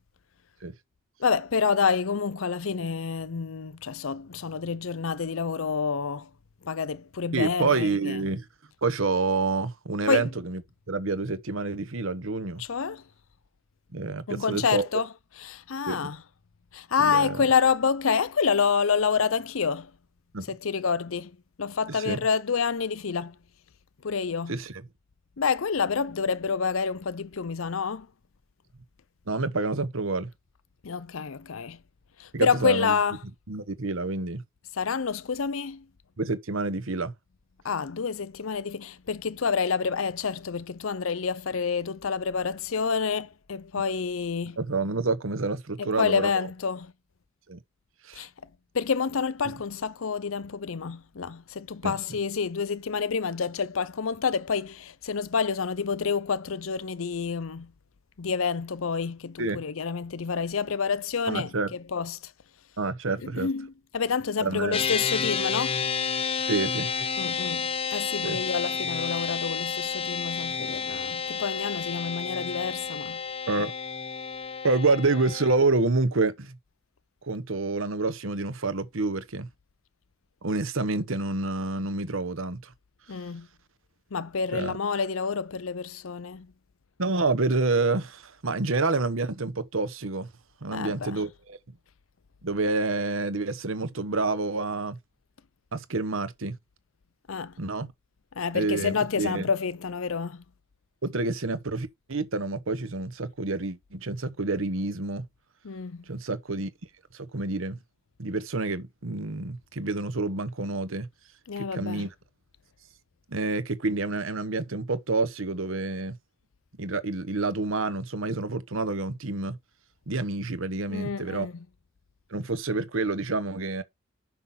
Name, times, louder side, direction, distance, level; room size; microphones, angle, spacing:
voice 1, 1.2-6.3 6.6-8.2 10.1-10.3 12.6-13.0 14.3-15.1 15.4-16.2 16.7-19.9 20.5-21.3 21.6-23.3 24.0-24.5 25.4-28.1 30.8-31.8 32.2-33.2 34.7-35.8 37.6-44.6 45.8-46.9 48.1-48.3 48.7-57.7 58.2-62.2 63.4-65.8 67.2-73.2 83.1-83.5 84.1-86.5 90.7-91.2 97.3-97.5 98.4-100.4 105.6-106.0 111.5-112.1 120.9-121.6, left 5 dB, 80° left, 0.6 m, -28 dB
voice 2, 7.3-8.5 8.8-10.6 10.9-12.6 13.9-14.9 15.9-16.1 17.0-17.4 20.3-20.5 21.9-22.2 24.5-24.8 29.3-30.3 32.3-33.0 33.5-34.4 36.2-37.1 44.6-46.5 47.5-47.6 48.0-48.3 49.4-49.5 51.8-52.0 59.4-59.6 61.3-61.7 62.8-63.5 64.4-64.8 66.5-66.9 68.2-68.4 73.5-73.7 74.6-76.6 77.2-79.5 80.4-82.7 84.5-84.8 87.0-90.3 90.6-91.6 92.4-95.0 95.7-96.6 97.6-97.9 98.5-99.5 101.0-105.2 106.1-106.7 107.1-107.8 108.2-111.1 111.7-112.1 113.3-116.2 116.8-119.6 120.1-121.5 122.3-123.8, right 3 dB, 75° right, 1.1 m, -28 dB
sound 1, 64.7-75.5, left 6 dB, 25° left, 0.8 m, -30 dB
6.0 x 5.8 x 5.6 m
head